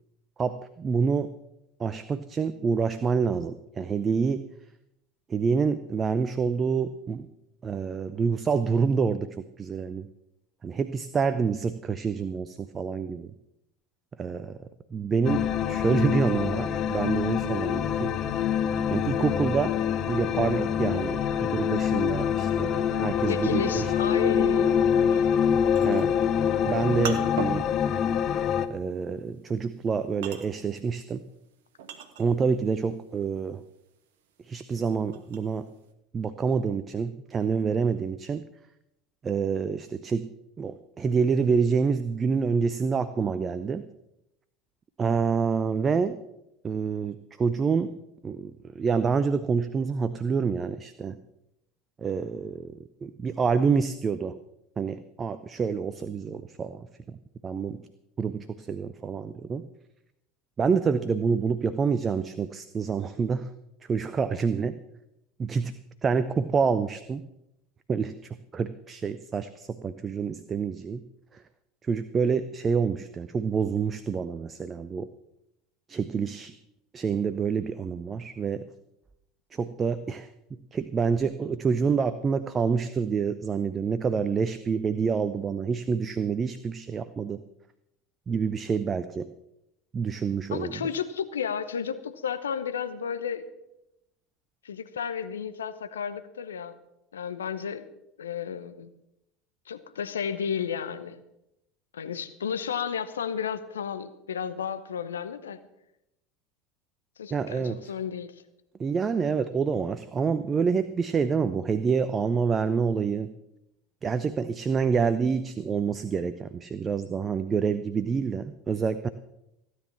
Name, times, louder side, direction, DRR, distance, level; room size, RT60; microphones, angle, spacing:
voice 1, 0.4-1.3 1.8-4.4 5.3-7.3 7.6-10.1 10.6-13.3 14.2-18.1 18.9-19.7 20.1-23.9 25.8-26.1 26.6-27.7 28.7-31.2 32.2-33.6 34.4-35.7 36.1-38.4 39.2-43.8 45.0-46.2 46.6-47.9 48.2-51.2 52.0-52.7 53.0-54.4 54.8-57.2 57.4-57.8 58.2-59.6 60.6-63.5 63.9-64.7 65.4-67.2 67.9-71.0 71.3-71.4 71.8-75.1 75.9-76.5 76.9-78.7 79.5-80.3 80.7-87.4 88.3-89.3 89.9-90.9 107.3-107.8 108.8-113.3 114.0-119.1, right 5 dB, 25° right, 12 dB, 0.6 m, -27 dB
sound 1, 15.2-28.7, left 8 dB, 40° left, 0.8 m, -25 dB
voice 2, 23.3-25.3 90.5-93.5 94.6-96.8 97.1-97.9 98.2-98.9 99.7-101.2 101.9-105.6 107.2-108.4, left 7 dB, 75° left, 11 dB, 0.9 m, -32 dB
sound 2, 25.3-32.6 33.0-35.9, right 7 dB, 65° right, 1.4 m, -41 dB
16.0 x 9.7 x 5.9 m, 0.85 s
figure-of-eight pair, 70°, 0 cm